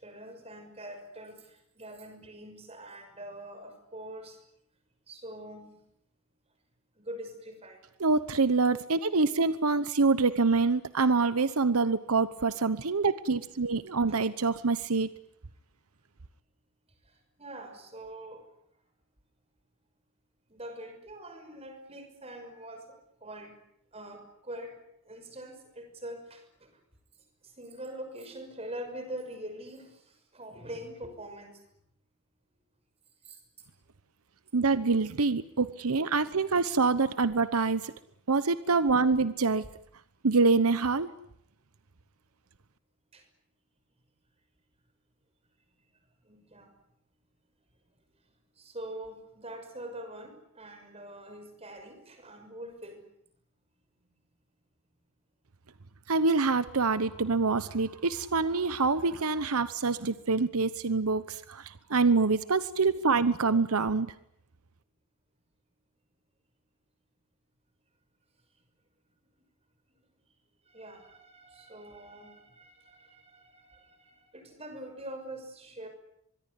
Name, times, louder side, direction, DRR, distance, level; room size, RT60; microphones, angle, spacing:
voice 1, 0.0-4.4 5.1-5.8 7.0-7.8 9.7-9.8 17.4-18.4 20.5-23.0 23.2-23.6 23.9-24.8 25.1-26.7 27.6-30.0 30.3-31.6 33.3-33.4 43.1-43.2 46.3-46.7 48.6-53.0 70.7-75.9, right 1 dB, 30° right, 7 dB, 6.2 m, -44 dB
voice 2, 8.0-15.1 34.5-37.9 38.3-39.6 40.2-41.1 56.1-64.1, right 4 dB, 85° right, 13 dB, 1.0 m, -26 dB
25.0 x 22.0 x 9.7 m, 0.74 s
head